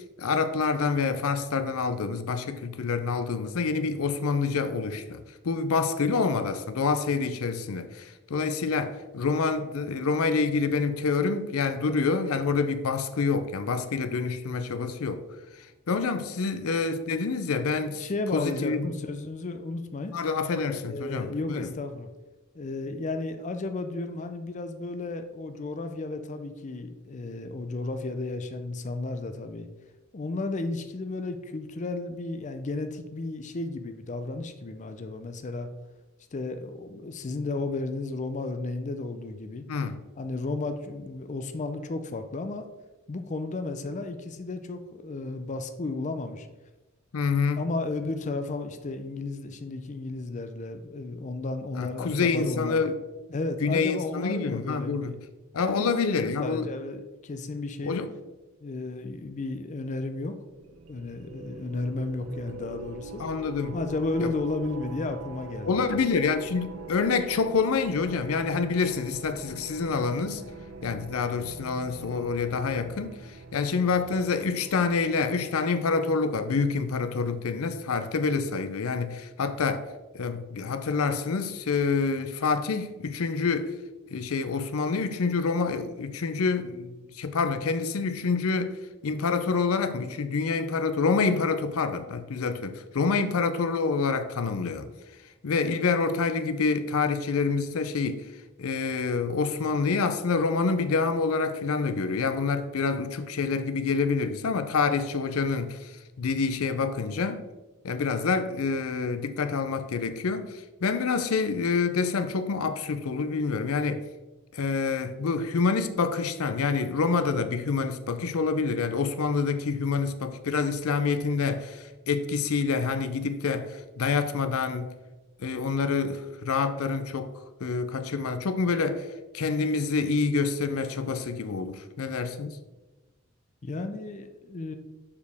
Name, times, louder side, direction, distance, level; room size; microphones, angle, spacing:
voice 1, 0.0-5.2 5.4-15.2 15.5-18.9 20.1-21.7 39.7-40.0 47.1-47.7 51.7-53.0 53.6-55.1 55.5-56.7 57.8-58.1 63.2-63.7 64.2-64.3 65.6-70.4 70.8-79.9 80.1-83.8 84.1-88.8 89.0-94.9 95.4-98.3 98.6-107.4 107.8-114.1 114.5-124.9 125.4-127.3 127.6-129.1 129.3-132.6, left 4 dB, 85° left, 0.5 m, -27 dB
voice 2, 17.9-20.1 20.8-22.1 22.5-29.7 30.1-35.7 36.3-39.6 40.2-42.6 43.1-46.5 47.6-52.8 53.3-55.1 55.6-58.0 58.6-60.3 60.9-63.2 63.7-66.0 133.6-134.8, left 3 dB, 35° left, 0.4 m, -33 dB
sound 1, 60.4-75.8, right 3 dB, 70° right, 0.5 m, -44 dB
6.7 x 4.8 x 3.4 m
head